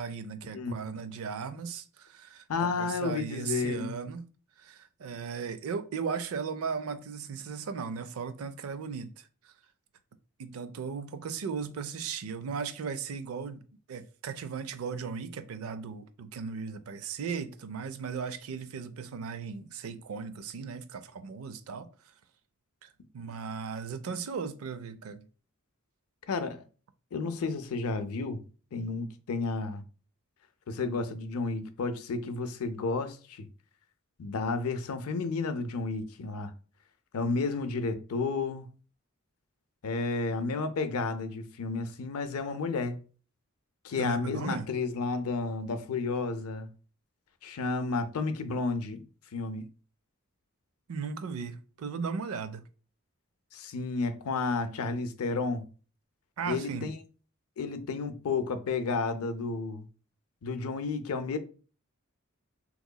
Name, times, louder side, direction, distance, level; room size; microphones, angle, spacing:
voice 1, 0.0-2.4 2.8-4.2 4.6-9.3 10.4-13.6 13.9-21.9 22.8-22.9 23.1-25.3 44.0-44.7 50.9-52.6 56.4-56.9, right 5 dB, 70° right, 0.4 m, -37 dB
voice 2, 2.5-4.0 26.3-26.6 27.1-28.4 28.7-29.8 30.7-33.5 34.2-36.5 37.1-38.7 39.8-43.0 43.8-46.7 47.4-49.0 49.3-49.7 53.5-55.6 56.5-56.9 57.6-59.9 60.4-61.4, left 4 dB, 80° left, 0.5 m, -32 dB
3.8 x 2.9 x 2.2 m
head